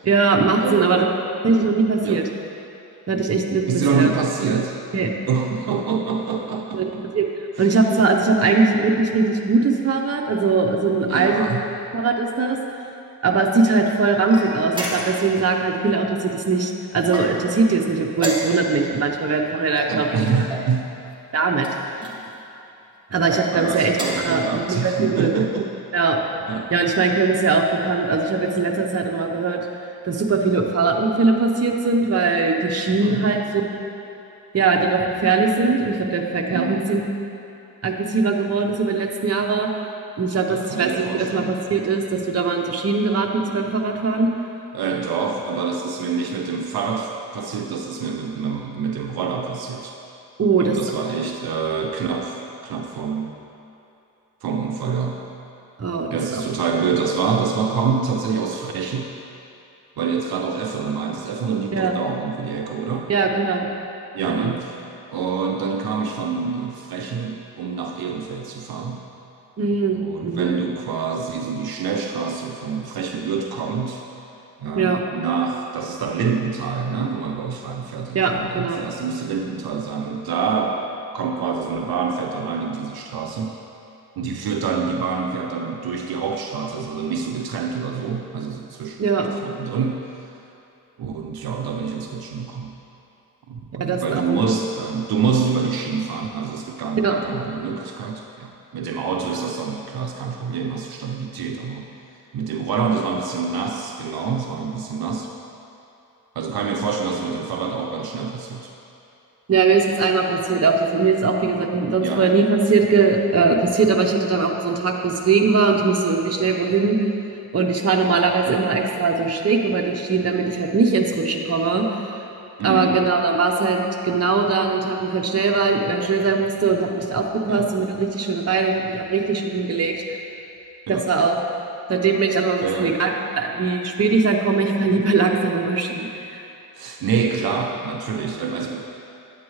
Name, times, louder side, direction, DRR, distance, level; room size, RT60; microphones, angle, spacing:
voice 1, 0.0-1.0 1.4-2.2 3.1-4.1 4.9-5.1 6.7-7.3 7.6-11.4 11.9-12.6 13.2-20.2 21.3-21.7 23.1-24.0 24.2-25.3 25.9-26.2 26.7-29.6 30.1-33.6 34.5-37.0 37.8-39.7 40.2-44.3 50.4-50.8 55.8-56.4 61.7-61.9 63.1-63.7 64.4-64.5 69.6-70.5 74.8-75.0 78.1-78.8 89.0-89.3 93.8-94.4 97.0-97.1 109.5-117.0 117.5-121.9 122.6-130.2 130.9-131.4 131.9-136.4, right 4 dB, 40° right, 2 dB, 0.9 m, -20 dB
voice 2, 0.6-1.0 2.0-2.2 3.7-4.8 5.3-7.0 7.6-7.7 8.4-8.5 11.1-11.6 19.9-20.9 23.5-25.7 26.5-26.7 33.0-33.4 36.5-36.8 40.5-41.5 44.7-50.0 50.6-53.3 54.4-55.2 56.1-59.1 60.0-63.1 64.1-69.0 69.9-74.0 74.6-80.9 81.1-83.6 84.2-90.3 91.0-92.8 93.5-101.9 102.3-105.3 106.4-108.7 112.0-112.3 122.6-123.0 127.5-127.7 130.9-131.1 132.6-133.0 136.8-138.8, right 5 dB, 75° right, 2 dB, 0.6 m, -26 dB
sound 1, 14.3-15.3 17.0-17.6 18.1-18.9 19.8-20.7 21.6-22.2 23.1-23.4 23.9-24.4, right 1 dB, 15° right, 1.7 m, -29 dB
9.7 x 8.5 x 3.2 m, 2.8 s
cardioid pair, 80°, 37 cm